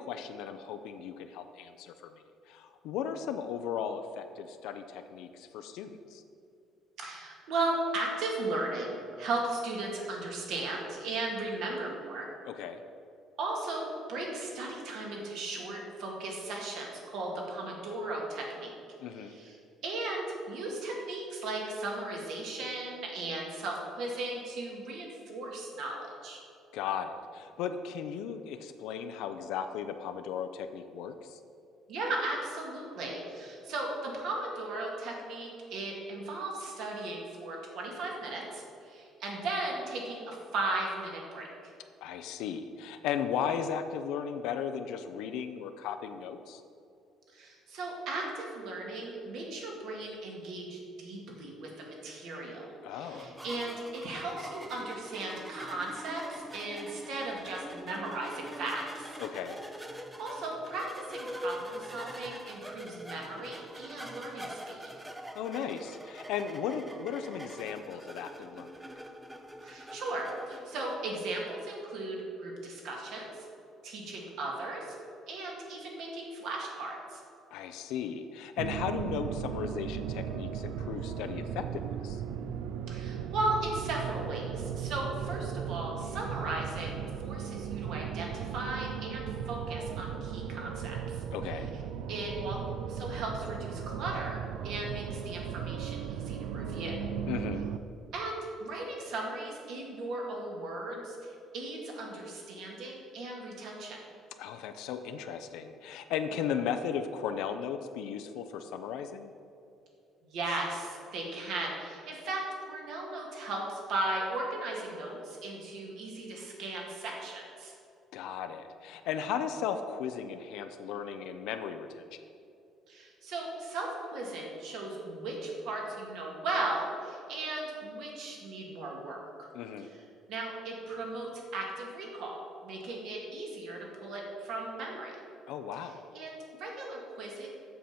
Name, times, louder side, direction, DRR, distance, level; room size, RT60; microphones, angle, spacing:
voice 1, 0.0-2.1 2.5-6.2 12.5-12.8 19.0-19.4 26.7-31.4 42.0-46.6 52.8-53.3 59.2-59.6 65.3-68.8 77.5-82.2 91.3-91.7 97.3-97.6 104.4-109.3 118.1-122.2 129.5-129.9 135.5-136.0, left 8 dB, 90° left, 8 dB, 0.5 m, -36 dB
voice 2, 7.0-12.3 13.4-18.7 19.2-19.6 19.8-26.4 31.9-41.7 47.3-59.2 60.2-64.9 69.6-73.3 73.8-75.0 75.3-77.2 82.9-91.2 92.1-92.6 92.9-97.1 98.1-104.0 110.3-117.7 122.9-129.5 129.8-129.9 130.3-135.1 136.1-137.5, right 2 dB, 65° right, -1 dB, 1.9 m, -37 dB
sound 1, 53.1-70.9, equal, 5° right, 0.5 m, -44 dB
sound 2, 78.6-97.8, right 8 dB, 80° right, 0.4 m, -37 dB
7.6 x 6.9 x 5.8 m, 2.6 s
cardioid pair, 165°, 0 cm